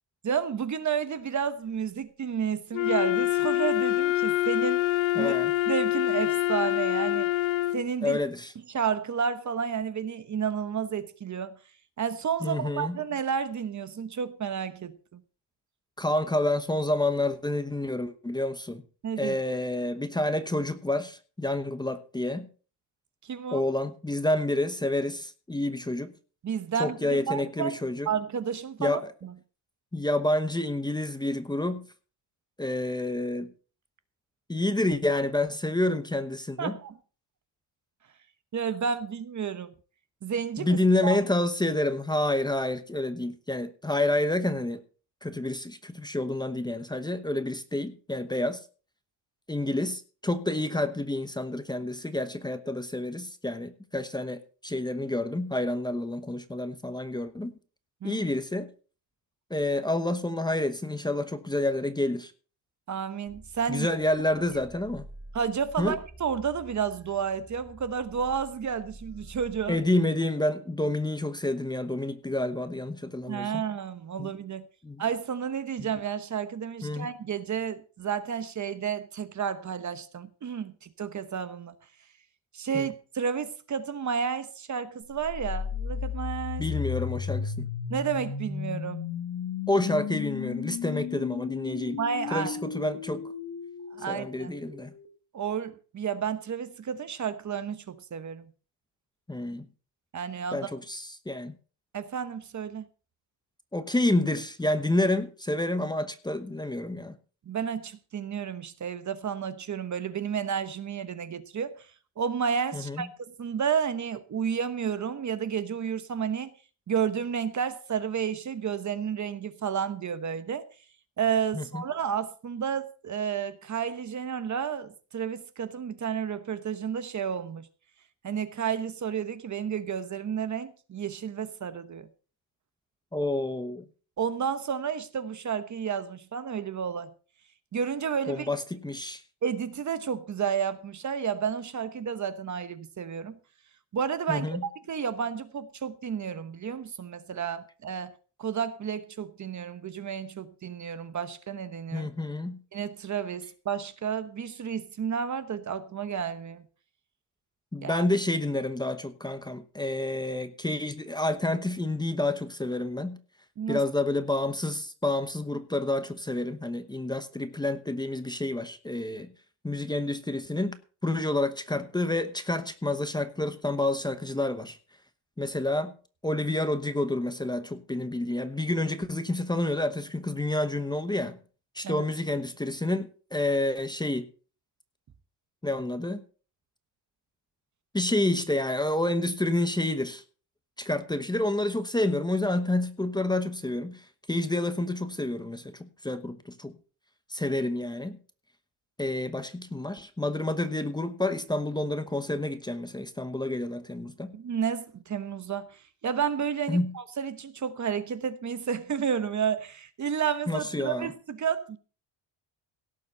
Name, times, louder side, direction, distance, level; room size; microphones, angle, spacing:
voice 1, 0.2-4.8 5.2-5.3 5.7-7.3 7.7-8.2 8.7-11.6 12.0-15.2 19.0-19.3 23.2-23.6 26.4-27.7 28.1-29.3 36.6-36.9 38.5-39.7 40.2-40.8 41.0-41.2 58.0-58.2 62.9-63.9 65.3-69.8 73.3-74.7 75.0-81.7 82.5-86.6 87.9-89.0 92.0-92.6 93.9-94.5 95.3-98.5 100.1-100.7 101.9-102.8 107.4-111.9 112.2-113.1 113.4-116.5 116.9-120.7 121.2-127.7 128.2-132.1 134.2-137.1 137.7-138.5 139.4-143.4 143.9-152.1 152.7-156.7 157.8-158.0 163.6-163.8 181.8-182.1 204.3-211.8, right 7 dB, 40° right, 1.1 m, -31 dB
Wind instrument woodwind instrument, 2.7-7.9, left 16 dB, 85° left, 0.8 m, -25 dB
voice 2, 5.1-5.5 8.0-8.5 12.4-13.0 16.0-18.8 19.2-22.5 23.5-26.1 26.8-28.1 28.8-29.1 29.9-31.8 32.6-33.5 34.5-36.8 40.6-44.8 45.2-48.6 49.5-57.5 58.0-58.7 59.5-62.3 63.7-65.1 65.8-66.0 69.7-73.6 74.2-74.3 74.8-75.0 76.8-77.1 82.7-82.8 86.6-87.7 89.7-92.0 92.3-93.3 94.1-94.9 99.3-99.7 100.5-101.5 103.7-107.2 112.7-113.1 121.5-121.8 133.1-133.8 138.3-139.2 144.3-144.6 151.9-152.6 157.7-163.2 163.7-169.3 169.6-170.8 171.0-174.8 175.4-175.9 176.2-181.4 181.7-184.3 185.6-186.2 187.9-190.2 190.8-196.8 197.3-198.2 199.0-204.3 206.7-206.9 210.5-211.1, left 1 dB, 10° left, 0.9 m, -29 dB
Ambient Space, 63.3-70.1, right 1 dB, 5° right, 3.1 m, -49 dB
sound 1, 85.1-95.1, left 7 dB, 50° left, 2.0 m, -34 dB
17.0 x 7.3 x 5.5 m
cardioid pair, 140°, 45 cm